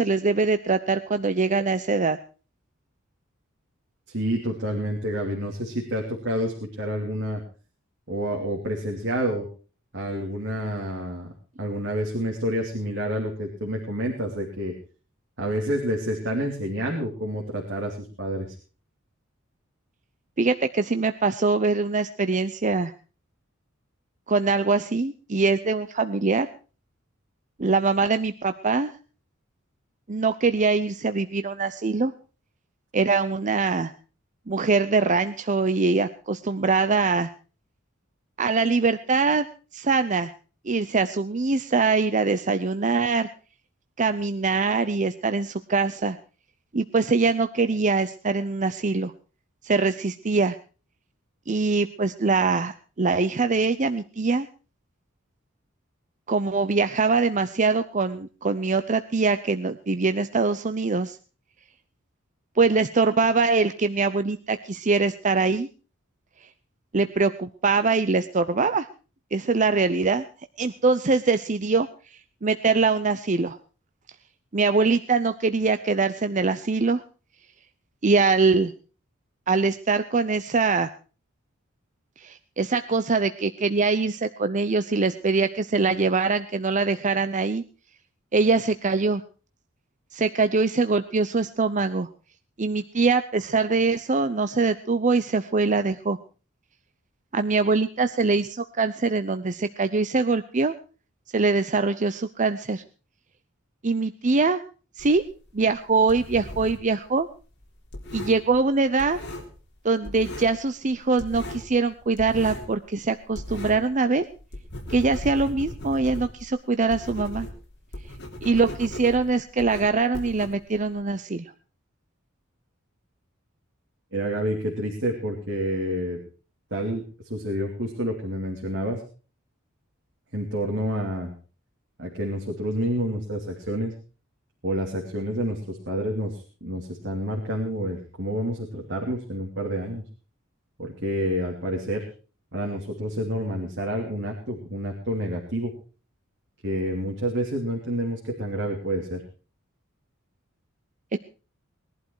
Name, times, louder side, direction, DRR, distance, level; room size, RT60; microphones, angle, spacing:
voice 1, 0.0-2.2 20.4-22.9 24.3-26.5 27.6-28.9 30.1-32.1 32.9-33.9 34.5-37.3 38.4-39.5 39.7-40.3 40.7-43.3 44.0-46.2 46.7-49.1 49.6-50.6 51.5-54.5 56.3-61.2 62.6-65.7 66.9-68.9 69.3-70.2 70.6-71.9 72.4-73.6 74.5-77.0 78.0-78.7 79.5-80.9 82.2-87.6 88.3-89.2 90.1-92.1 92.6-96.2 97.3-100.7 101.3-102.8 103.8-104.6 105.0-105.2 105.5-107.3 108.1-109.2 109.8-114.2 114.9-117.5 118.4-121.5 151.1-151.2, right 4 dB, 40° right, 10 dB, 0.7 m, -23 dB
voice 2, 4.1-7.4 8.1-9.4 9.9-11.3 11.6-14.7 15.4-18.5 124.1-126.2 126.7-127.0 127.3-129.0 130.3-131.3 132.0-133.9 134.6-140.0 140.8-142.1 142.5-145.7 146.6-149.2, equal, 60° right, 0 dB, 3.0 m, -28 dB
sound 1, 105.0-106.9 107.2-109.8 110.0-110.6 110.9-114.0 114.3-121.0, left 1 dB, 60° left, 3.5 m, -38 dB
20.5 x 11.5 x 4.6 m, 0.37 s
head